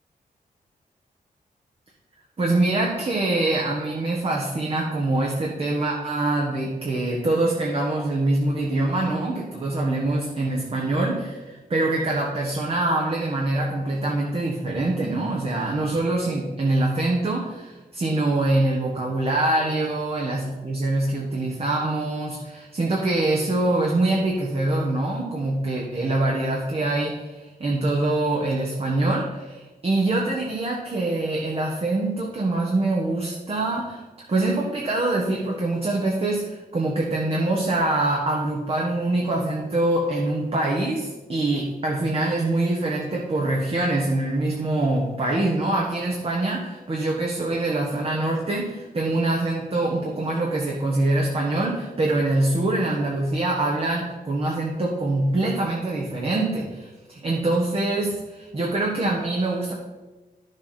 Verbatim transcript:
Pues mira que a mí me fascina como este tema de que todos tengamos el mismo idioma, ¿no? Que todos hablemos en español, pero que cada persona hable de manera completamente diferente, ¿no? O sea, no solo si- en el acento, sino en el vocabulario, en las expresiones que utilizamos. Siento que eso es muy enriquecedor, ¿no? Como que la variedad que hay en todo el español. Y yo te diría que el acento que más me gusta, pues es complicado decir porque muchas veces como que tendemos a agrupar un único acento en un país y al final es muy diferente por regiones en el mismo país, ¿no? Aquí en España, pues yo que soy de la zona norte, tengo un acento un poco más lo que se considera español, pero en el sur, en Andalucía, hablan con un acento completamente diferente. Entonces, yo creo que a mí me gusta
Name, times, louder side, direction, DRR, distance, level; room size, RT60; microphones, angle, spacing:
voice 1, 2.4-34.0 34.3-59.7, right 2 dB, 40° right, -2 dB, 1.6 m, -24 dB
12.5 x 7.1 x 4.3 m, 1.2 s
wide cardioid pair, 130°, 15 cm